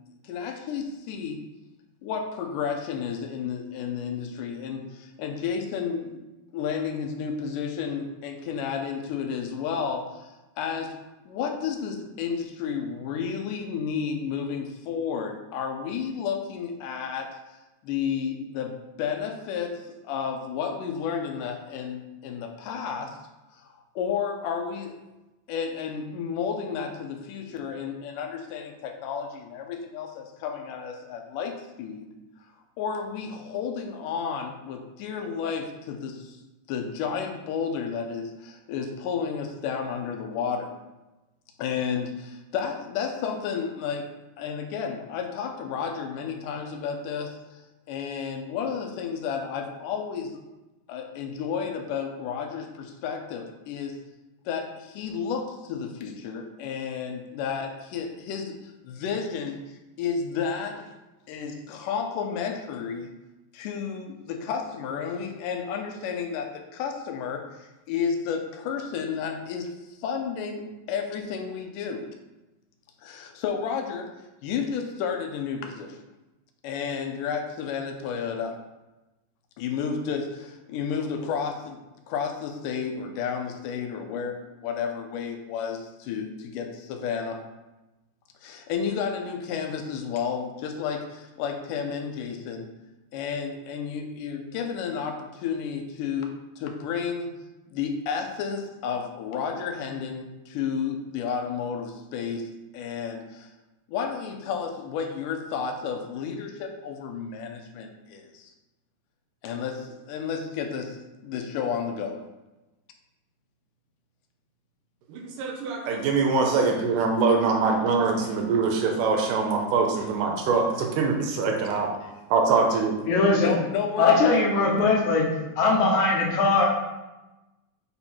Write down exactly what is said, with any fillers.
can actually see what progression is in the in the industry, and and Jason landing his new position and can add into it as well as what does this industry really need moving forward? Are we looking at the the benefits of what we've learned in the in in the past, or are we and, and molding that to the future and, and understanding technology and everything else that's coming at us at light speed, or are we holding on with dear life to this the giant boulder that is is pulling us down under the water? And that that's something like, and again, I've talked to Roger many times about this. And one of the things that I've always uh, enjoyed about Roger's perspective is that he looks to the future, and that his, his vision is that is complementary to the customer, and we and understanding that the customer is the person that is funding everything we do. So Roger, you just started a new position, and you're at Savannah Toyota. You moved to you moved across across the state or down the state or where whatever way it was to to get to Savannah, and you got a new canvas as well, just like like Tim and Jason, and and you you're given an opportunity to to bring the essence of Roger Hendon to the automotive space. And why don't you tell us what your thoughts of leadership over management is? And let's and let's get this this show on the go. We can set up to our Hey, give me one second, Peter. I'm loading on my guns from the dealership. I was showing my folks into my truck. So give me a second. I'll I'll talk to you. You know, listen, no, no I'll tell you real quick, like I'm behind a car.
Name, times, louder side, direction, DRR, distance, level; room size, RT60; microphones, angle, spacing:
voice 1, 0.2-1.4 2.0-6.2 6.5-10.9 11.3-17.4 17.8-23.2 23.5-23.7 24.0-25.0 25.5-32.1 32.4-36.4 36.7-40.7 41.6-44.1 44.4-47.6 47.9-50.4 50.9-54.0 54.5-60.9 61.3-63.1 63.5-72.1 73.0-76.0 76.6-78.6 79.6-81.8 82.1-87.4 88.4-92.7 93.1-97.3 97.7-103.5 103.9-108.5 109.4-112.2 117.5-117.6 117.9-118.4 119.3-119.4 120.0-120.1 122.0-122.1 123.3-124.2, left 6 dB, 85° left, 4 dB, 2.2 m, -32 dB
voice 2, 115.1-121.9 122.3-122.9, right 4 dB, 85° right, 2 dB, 2.4 m, -23 dB
voice 3, 123.1-123.5 124.0-125.3 125.6-126.7, left 3 dB, 70° left, -1 dB, 2.3 m, -20 dB
5.6 x 4.4 x 4.2 m, 1.0 s
omnidirectional pair, 3.7 m